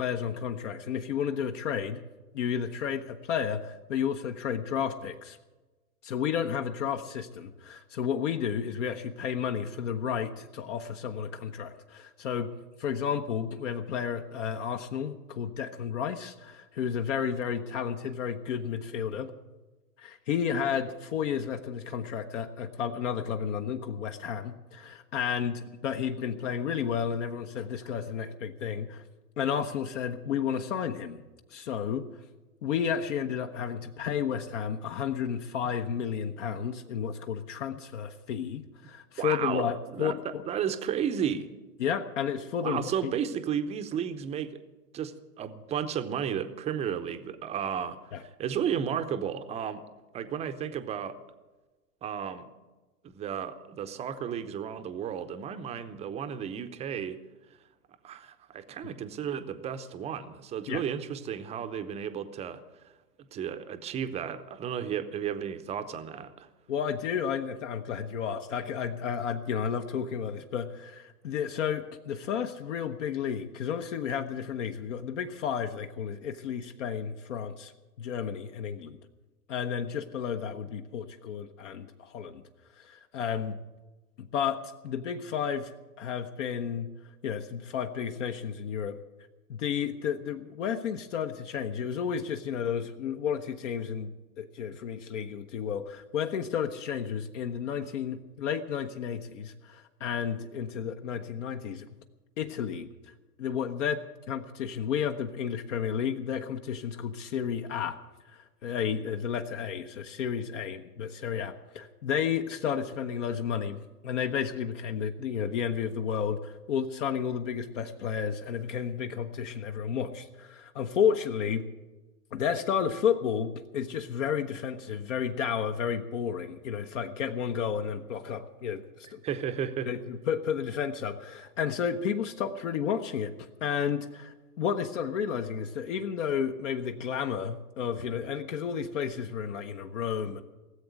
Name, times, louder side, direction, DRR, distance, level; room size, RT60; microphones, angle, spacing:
voice 1, 0.0-2.0 2.3-5.4 6.0-12.5 12.8-19.3 20.0-29.0 29.4-31.2 31.5-32.1 32.6-40.4 41.8-43.1 48.1-48.2 60.7-60.8 66.7-77.7 78.0-79.0 79.5-82.4 82.8-83.6 84.2-85.7 86.0-86.9 87.2-89.0 89.5-101.9 102.4-102.9 103.4-108.0 108.3-121.7 122.3-129.2 129.9-140.4, left 7 dB, 50° left, 7 dB, 1.1 m, -32 dB
voice 2, 39.2-41.5 42.5-44.6 44.9-49.8 50.1-51.2 52.0-52.5 53.0-57.2 58.0-62.6 63.3-66.5 129.2-129.9, right 8 dB, 15° right, 10 dB, 0.8 m, -33 dB
18.0 x 7.9 x 9.4 m, 1.2 s
figure-of-eight pair, 115°, 47 cm